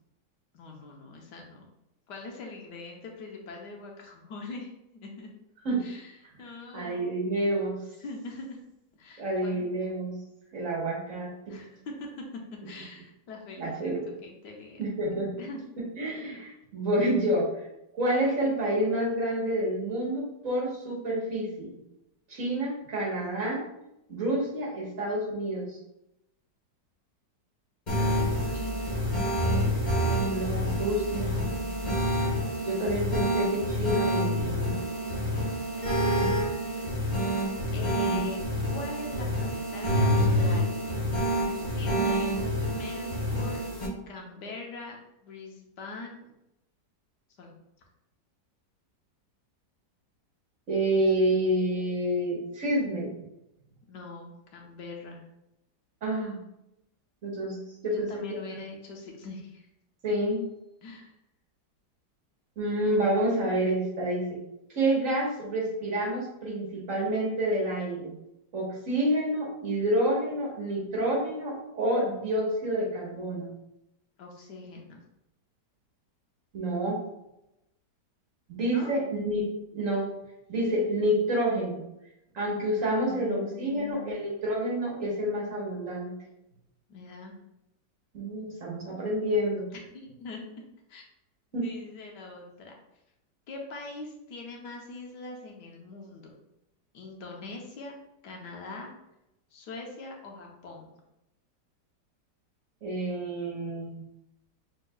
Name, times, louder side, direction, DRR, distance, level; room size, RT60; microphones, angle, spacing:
voice 1, 0.5-1.7 2.1-5.3 5.8-6.1 6.4-7.0 8.0-8.6 9.0-9.7 11.5-13.9 14.2-14.9 15.4-15.6 28.5-28.9 31.2-32.0 32.6-33.4 35.8-36.3 37.7-38.4 38.7-40.8 41.7-42.3 42.7-43.6 44.1-46.3 47.4-47.5 53.9-55.2 57.9-59.6 60.8-61.1 74.2-75.0 78.7-79.0 83.1-84.4 86.9-87.3 89.7-90.5 90.9-91.1 91.5-92.7 93.5-96.3 96.9-98.0 98.2-98.9 99.5-100.9, left 3 dB, 75° left, 1 dB, 1.4 m, -42 dB
voice 2, 6.7-7.8 9.2-10.1 10.5-11.6 13.6-14.1 14.8-15.4 16.0-17.5 17.9-21.7 22.3-23.7 24.1-25.8 30.2-31.3 32.7-34.8 38.0-38.2 50.7-53.1 56.0-56.4 57.2-57.6 57.8-58.1 60.0-60.4 62.6-64.4 64.7-68.1 68.5-73.5 76.5-77.0 78.5-79.4 79.7-80.1 80.5-81.8 82.3-86.1 88.1-89.7 91.5-91.7 102.8-104.0, right 1 dB, 50° right, -4 dB, 1.6 m, -28 dB
sound 1, 27.9-43.9, equal, 30° left, 1.0 m, -28 dB
6.4 x 3.7 x 2.3 m, 0.85 s
omnidirectional pair, 1.9 m